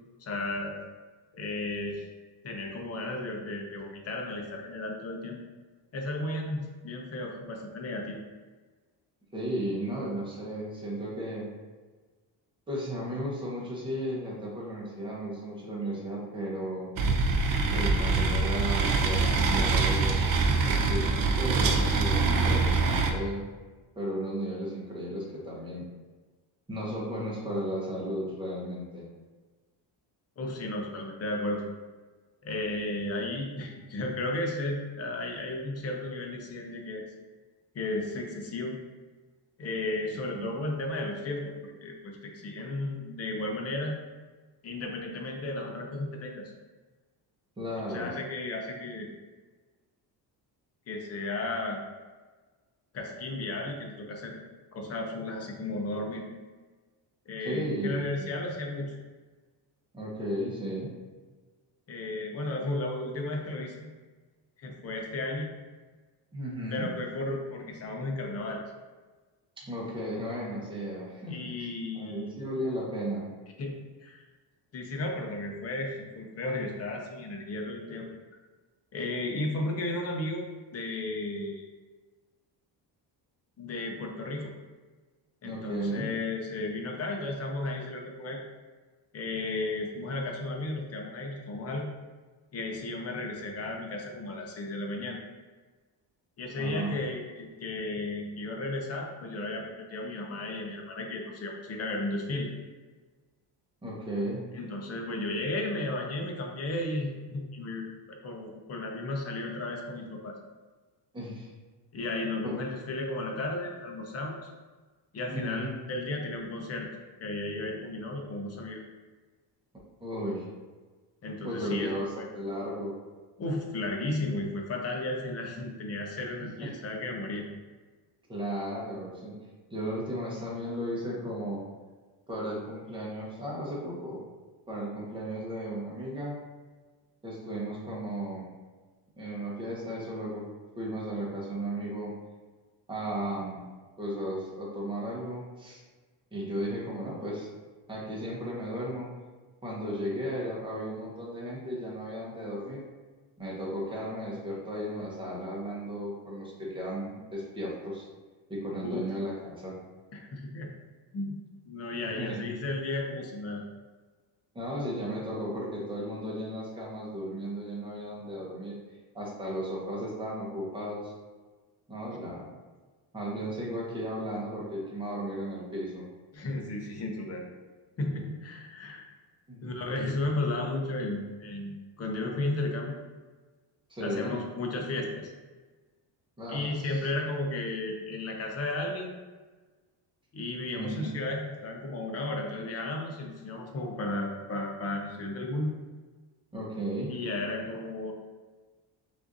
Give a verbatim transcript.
O sea, eh, tener como ganas de, de, de vomitar, malestar general todo el tiempo. Es algo bien, bien feo, bastante negativo. Sí, no, no sé, siento que, pues sí, a mí me gustó mucho, sí, la etapa de la universidad, me gustó mucho la universidad, pero pues también era, era muy aburrido. Sí, pues estudié bastante, pero unos niveles increíbles que también no son buenos para la salud realmente. Uf, sí, no, totalmente de acuerdo. Eh, ahí yo creo que es que hay, hay un cierto nivel de exigencia que es, que es excesivo, eh, sobre todo con el tema de los tiempos, porque pues te exigen de igual manera, independientemente de las otras cosas que tengas. Entonces Claro, hace que, hace que, que sea casi que inviable, que te toca hacer cosas absurdas así como no dormir. Eh, que en la sí, universidad lo hacía mucho. ok, sí, Eh, bueno, fue la última vez que lo hice que fue este año, pero ujú, fue por, porque estábamos en carnavales. ok, bueno, sí, ahí Y sí valía la pena. sí, sí, no, pero también fue, fue feo, yo estaba sin energía todo el tiempo. Eh, y fue porque vino un amigo de, de Puerto Rico. Ok, Entonces eh, vino acá, entonces estábamos ahí celebrando con él. Eh, fuimos a la casa de un amigo, nos quedamos ahí, nos tomamos algo. Y ahí sí yo me regresé acá a mi casa como a las seis de la mañana. Y ese día ajá, que, que, que iba a regresar, pues yo le había prometido a mi mamá y a mi hermana que nos íbamos a ir a ver un desfile. ok, Entonces, pues yo llegué, me bañé, me cambié y, y me- con, con la misma salí otra vez con mis papás. Y ahí nos vimos el desfile como a la tarde, almorzamos y al final ujú, del día tenía un concierto que ahí iba a ir con mi novia, con unos amigos. uy, pues Entonces fue un sí, día eso fue, bastante largo. uff, larguísimo y fue fatal ya al final, tenía cero energía, estaba que me moría. Claro, sí. Yo la última vez también lo hice como para el cumpleaños, ah, hace poco, para el cumpleaños de una amiga, que estuvimos como en una fiesta, eso luego fuimos a la casa de un amigo a, pues a, a tomar algo, y yo dije como no, pues aquí siempre me duermo. Cuando llegué era- había un montón de gente y ya no había donde dormir. Me tocó quedarme despierto ahí en la sala hablando con los que quedan despiertos y con el Uf, dueño de la casa. no, ya, ya se hizo el día como si nada. No, sí, ya me tocó porque todo el mundo ya en las camas durmiendo, ya no había donde dormir, hasta los sofás estaban ocupados. No, ya, más bien sigo aquí hablando porque aquí me voy a dormir en el piso. Sí, sí, total. No, eso me pasaba mucho en, en- cuando yo me fui a intercambio, Sí, hacíamos muchas fiestas y ah, siempre era como que en la casa de alguien y vivíamos en ujú, ciudades que estaban como a una hora, entonces viajábamos y nos íbamos como para, para, para la ciudad del Jun ok, y ya eran como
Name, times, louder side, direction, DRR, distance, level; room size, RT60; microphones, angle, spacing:
voice 1, 0.2-0.8 1.3-2.0 2.4-5.4 5.9-8.2 30.4-31.7 32.4-37.0 37.7-38.8 39.6-44.0 44.6-46.5 47.9-49.1 50.9-51.8 52.9-54.4 54.7-56.2 57.3-59.0 61.9-63.9 64.6-65.5 66.7-68.6 71.3-72.4 73.6-74.2 74.7-78.1 78.9-80.5 80.7-81.7 83.6-84.5 85.4-88.4 89.1-91.9 92.5-95.2 96.4-102.5 104.5-110.3 111.9-114.4 115.1-116.9 117.2-118.8 121.2-121.9 122.2-122.3 123.4-127.5 158.8-159.1 160.1-160.7 161.1-161.4 161.7-163.6 176.3-177.4 178.0-179.1 179.6-183.0 184.0-185.3 186.5-189.1 190.3-195.7 197.1-198.1, left 2 dB, 35° left, 1 dB, 0.6 m, -34 dB
voice 2, 9.3-11.5 12.7-16.9 17.7-20.2 20.6-23.4 24.0-25.9 26.7-29.0 40.3-40.5 47.6-48.1 57.4-58.3 59.9-60.9 66.3-66.9 69.6-71.5 71.9-73.3 85.4-86.1 96.6-96.9 103.8-104.4 111.1-111.5 112.4-112.7 115.3-115.7 120.0-120.5 121.4-122.9 126.6-126.7 128.3-129.3 129.7-131.6 132.3-134.2 134.7-136.4 137.2-138.4 139.2-140.5 140.8-142.1 142.9-143.6 144.0-145.8 146.3-147.5 147.9-149.1 149.6-152.8 153.4-158.1 158.5-159.8 162.0-162.5 164.5-168.8 169.1-171.1 171.9-172.5 173.1-176.0 179.5-179.6 183.9-184.4 186.4-187.0 190.7-191.2 196.5-197.1, equal, 10° right, -4 dB, 0.8 m, -35 dB
sound 1, 17.0-23.1, right 3 dB, 50° right, 0.5 m, -24 dB
6.0 x 2.6 x 2.6 m, 1.3 s
cardioid pair, 170°, 45 cm